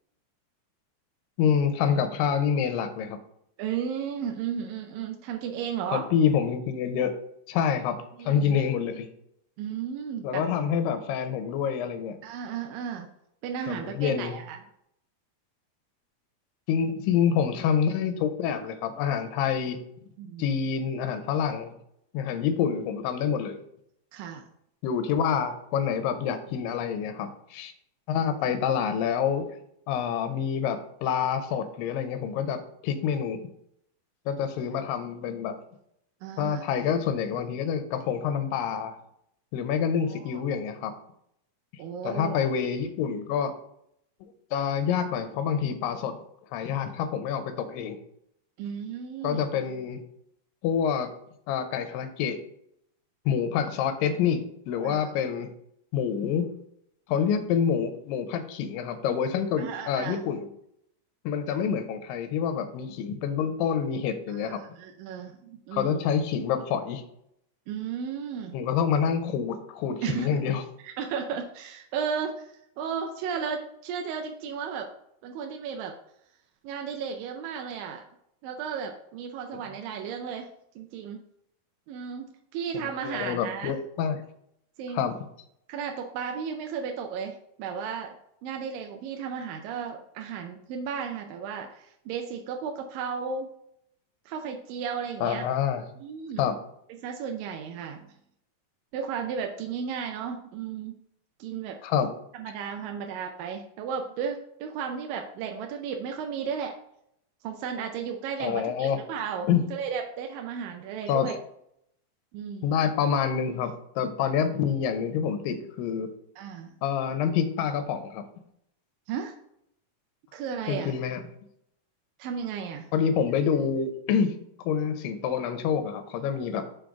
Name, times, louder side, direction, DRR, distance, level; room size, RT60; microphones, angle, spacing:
voice 1, 1.4-3.2 5.9-7.1 7.5-8.0 8.2-9.1 10.2-12.2 13.7-14.4 16.7-19.8 20.4-21.8 22.1-23.6 24.8-27.7 28.1-29.5 29.9-33.4 34.3-35.6 36.4-39.0 39.5-40.9 42.0-43.5 44.5-46.1 46.5-48.0 49.2-50.0 50.6-51.1 51.5-52.4 53.3-54.4 54.7-55.5 55.9-56.5 57.1-60.5 61.3-64.6 65.7-67.0 68.5-70.6 82.7-84.2 84.9-85.2 95.2-95.8 96.4-96.6 101.8-102.1 108.4-109.0 109.5-109.6 111.1-111.4 112.6-116.1 116.8-118.2 120.7-121.2 122.9-124.3 124.6-126.6, left 7 dB, 85° left, 9 dB, 2.4 m, -27 dB
voice 2, 3.6-6.1 8.2-8.6 9.6-10.4 12.2-13.1 13.4-14.6 20.2-20.5 24.1-24.5 28.2-28.3 36.2-36.7 40.1-40.4 41.8-42.4 48.6-49.5 54.8-55.0 59.6-60.2 64.3-66.0 67.7-68.6 70.0-70.3 70.8-74.9 75.2-75.9 76.6-78.0 78.4-80.5 80.8-81.2 81.9-82.3 82.5-83.8 84.8-85.1 85.7-88.1 88.4-93.5 94.3-95.5 96.0-96.5 97.0-98.1 98.9-101.0 101.4-101.8 102.4-106.7 107.4-111.4 112.3-112.8 116.4-116.7 119.1-119.4 120.3-120.9 122.2-122.9, right 7 dB, 85° right, 3 dB, 2.3 m, -34 dB
6.6 x 3.9 x 4.6 m, 0.75 s
omnidirectional pair, 4.0 m